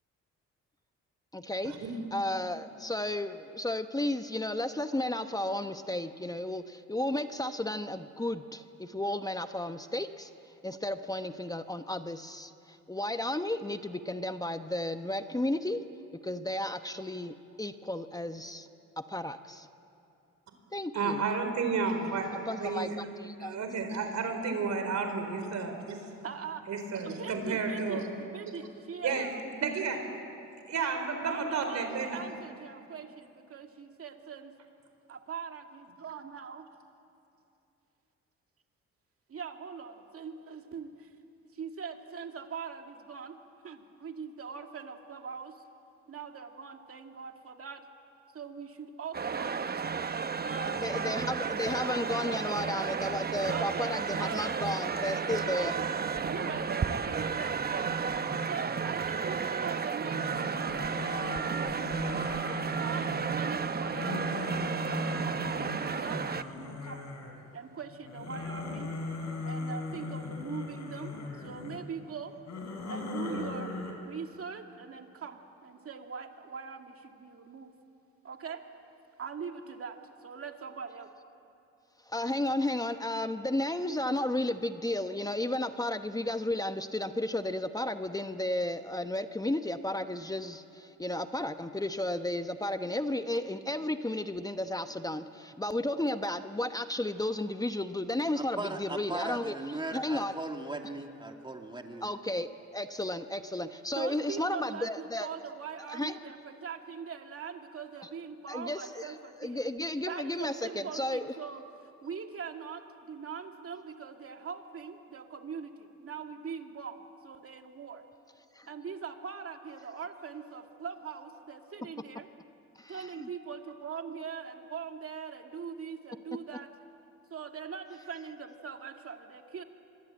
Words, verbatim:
Okay, uh, so so please, you know, let's let's man up for our own mistake. You know, it will it will make South Sudan a good if we all man up for our mistakes instead of pointing finger on others. White Army need to be condemned by the Nuer community because they are actually equal as Aparaks. Thank you. Uh, I don't think um, White Army. Uh, okay, I, I don't think White Army is a is a compared to. Yeah, like yeah. Yeah, but I'm not like that. I answered her question because she said since Aparak is gone now. Yeah, hold on. Since, since, she said since Aparak is gone, which is the orphan of Clubhouse, now they're gone. Thank God for that. So we should also. They, they, have, they haven't gone yet, madam. The, the Aparak, they have not gone. They're still there. Okay, I'll leave it to that. So let somebody else. Uh, hang on, hang on. Um, the names are not really a big deal. You know, even Aparak, if you guys really understood, I'm pretty sure there is Aparak within the uh, Nuer community. Aparak is just, you know, Aparak. I'm pretty sure there is Aparak in every in every community within the South Sudan. But we're talking about what actually those individuals do. The name is not a big deal, really. I don't really. Hang on. Okay, excellent, excellent. So it, it's not about the the. Hang, protecting their land because they're being bombed. Just uh, give, give me give me a second. So, so we cannot denounce them because they're helping their community. Now we're being bombed, so they're in war. And these are Aparak here, the orphans of Clubhouse. They're sitting there telling people to bomb here and bomb there and do this and do that. So they're not defending themselves. Actually, they're killing.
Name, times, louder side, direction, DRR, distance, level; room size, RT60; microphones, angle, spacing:
voice 1, 1.3-1.7 2.1-10.3 10.6-15.8 16.2-18.7 19.0-19.7 20.7-21.2 22.5-23.6 50.7-55.7 82.1-99.5 99.9-100.4 102.0-105.3 105.9-106.1 108.5-109.1 109.4-111.3 118.6-118.7 122.8-123.3, left 1 dB, 10° left, 9 dB, 1.0 m, -33 dB
voice 2, 20.9-22.3 22.6-23.0 23.4-26.0 26.7-28.1 28.5-28.6 29.0-29.3 29.5-30.0 30.7-32.2, right 5 dB, 65° right, 5 dB, 4.1 m, -31 dB
voice 3, 26.2-26.6 27.0-29.9 30.2-30.4 31.2-34.5 35.1-36.6 39.3-41.1 41.5-43.4 43.6-45.6 46.1-47.8 48.3-49.6 50.4-50.9 53.5-54.7 55.5-56.0 56.3-57.9 58.5-61.1 61.4-61.9 62.8-67.0 67.5-68.9 69.4-72.3 72.9-77.7 78.2-78.6 79.2-81.1 104.0-118.0 118.7-122.3 122.9-126.7 127.3-129.6, right 6 dB, 50° right, 5 dB, 2.2 m, -42 dB
sound 1, 49.1-66.4, right 6 dB, 30° right, 0.9 m, -32 dB
sound 2, 56.0-59.4 60.0-67.5 67.9-71.8 72.3-73.9, left 3 dB, 65° left, 5.0 m, -40 dB
voice 4, 98.3-102.1, right 2 dB, 15° right, 3 dB, 2.7 m, -38 dB
25.0 x 21.5 x 8.8 m, 2.6 s
cardioid pair, 90°, 30 cm